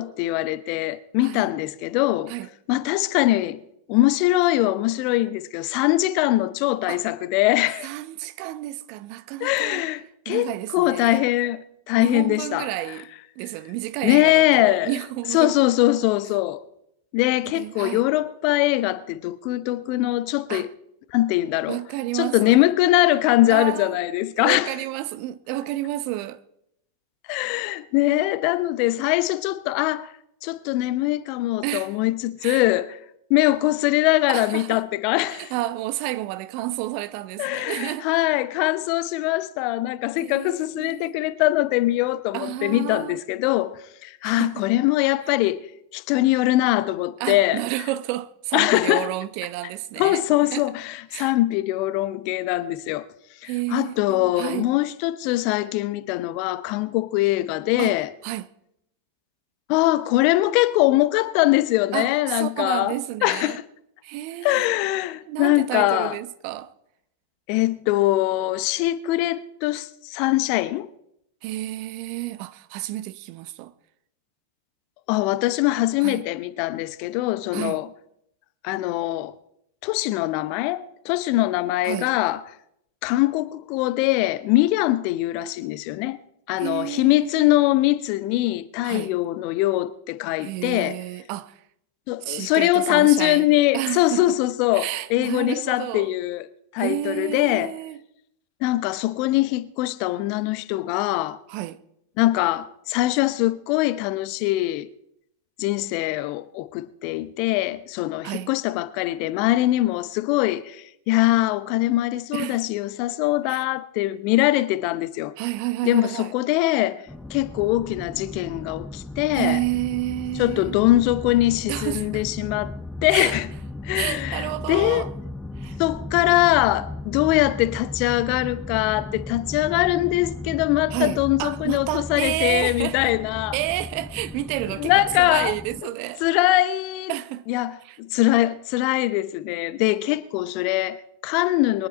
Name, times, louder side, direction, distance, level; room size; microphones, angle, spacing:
voice 1, 0.0-2.3 2.7-3.6 3.9-7.9 9.4-10.5 10.7-11.6 11.9-12.7 14.0-14.9 15.3-16.6 17.1-20.7 21.1-21.8 22.1-24.7 27.3-30.1 30.4-33.0 33.3-35.5 37.4-47.6 48.5-49.1 50.0-53.1 53.4-58.1 59.7-63.0 63.2-63.6 64.4-66.2 67.5-70.9 75.1-77.9 78.6-79.4 79.8-82.4 83.0-86.2 86.5-91.0 92.1-96.5 96.7-97.7 98.6-101.4 102.2-104.9 105.6-115.3 115.8-119.6 120.4-123.5 123.8-125.1 125.8-133.6 134.8-135.5 136.2-137.1 137.5-141.9, left 17 dB, 45° left, 0.7 m, -22 dB
voice 2, 7.8-9.8 10.3-11.2 12.0-13.1 13.4-15.6 17.5-18.0 20.5-20.7 21.7-22.6 23.5-24.0 24.3-26.4 31.6-32.0 32.4-32.6 34.3-34.8 35.3-38.1 40.2-41.1 42.3-43.2 44.2-44.7 47.2-50.6 51.1-51.3 53.5-54.7 57.8-58.0 58.2-58.5 61.9-63.6 64.0-66.7 71.4-73.7 76.0-76.2 77.5-77.8 81.8-82.1 86.6-87.7 88.8-89.1 90.4-91.6 92.2-93.5 93.7-94.4 94.7-96.1 96.8-98.0 101.5-101.8 108.2-108.5 112.3-112.6 113.5-113.7 115.4-116.3 119.3-120.7 121.7-122.2 123.1-123.4 123.9-125.1 125.6-125.8 130.9-133.1 133.5-136.2 137.1-137.5 137.8-138.0, right 15 dB, 45° right, 0.8 m, -30 dB
sound 1, 117.1-135.8, left 2 dB, 5° left, 0.6 m, -36 dB
22.5 x 10.5 x 4.4 m
figure-of-eight pair, 90°, 0 cm